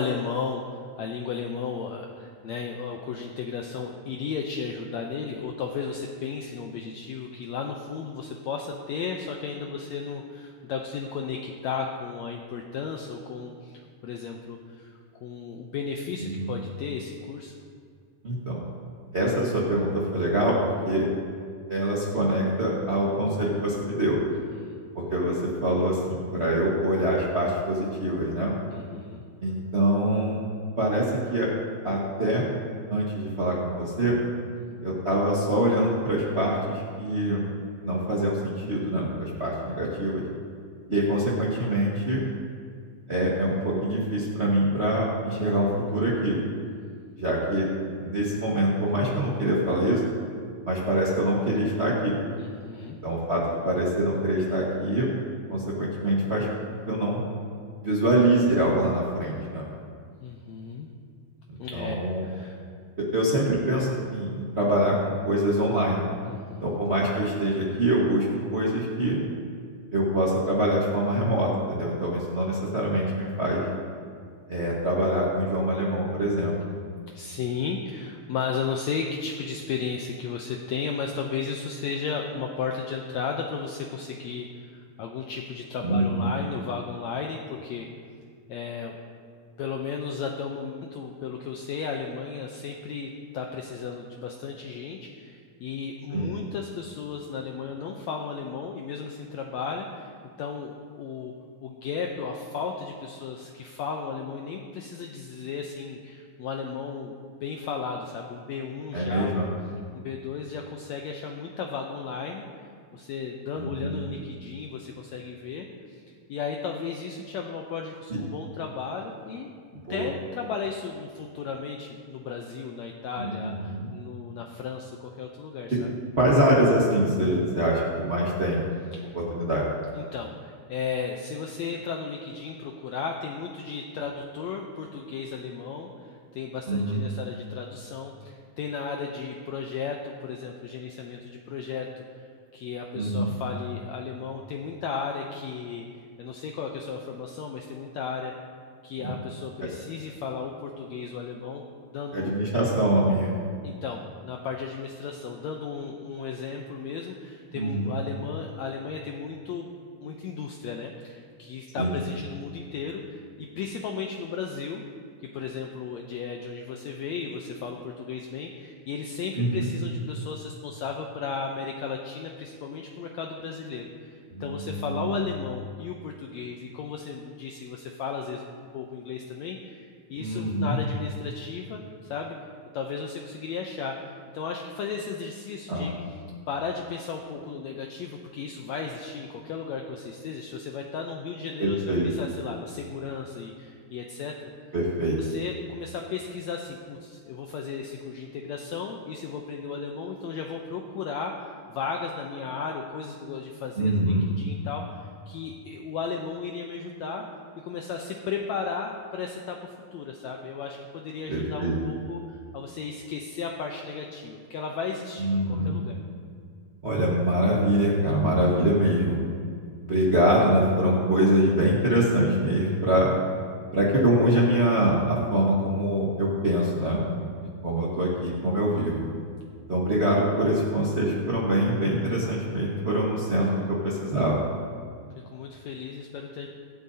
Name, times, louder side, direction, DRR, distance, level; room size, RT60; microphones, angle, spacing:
voice 1, 0.0-14.9 15.2-17.5 24.5-24.8 28.7-29.2 34.6-34.7 46.6-46.7 47.1-47.2 52.4-53.0 60.2-60.9 61.6-62.6 66.2-66.8 77.1-87.9 88.5-89.0 89.6-100.1 100.4-101.3 101.6-107.1 107.4-109.4 109.9-112.5 112.9-116.0 116.3-119.5 119.9-126.0 128.9-129.2 129.9-142.2 142.5-145.9 146.2-148.3 148.8-152.3 153.6-159.7 160.0-164.8 165.3-182.4 182.7-185.9 186.5-194.5 195.1-207.2 207.6-216.0 234.9-235.0 235.3-236.5, left 6 dB, 75° left, 2 dB, 1.7 m, -35 dB
voice 2, 18.2-18.6 19.1-21.1 21.7-24.2 24.9-28.5 29.4-30.4 30.8-31.5 31.8-32.4 32.9-34.2 34.8-37.5 37.8-40.2 40.9-42.3 43.1-46.4 47.2-47.7 48.0-50.0 50.6-52.2 53.0-55.1 55.5-56.5 56.9-57.2 57.8-59.7 61.5-62.3 63.0-66.0 66.6-69.2 69.9-73.6 74.5-76.5 85.8-86.2 96.1-96.3 108.9-109.5 113.6-114.1 118.1-118.2 119.9-120.1 123.2-123.9 125.7-125.8 126.2-128.6 129.1-129.7 136.7-137.0 142.9-143.3 149.0-149.1 152.1-153.3 157.5-157.9 161.8-161.9 169.4-169.7 174.3-175.3 180.2-180.8 185.7-185.9 191.6-192.1 194.7-195.1 203.8-204.2 211.3-211.7 215.2-215.7 216.8-219.2 219.8-223.1 223.7-229.1 229.7-234.4, right 1 dB, 70° right, -6 dB, 0.6 m, -24 dB
23.5 x 8.6 x 2.8 m, 2.1 s
omnidirectional pair, 3.8 m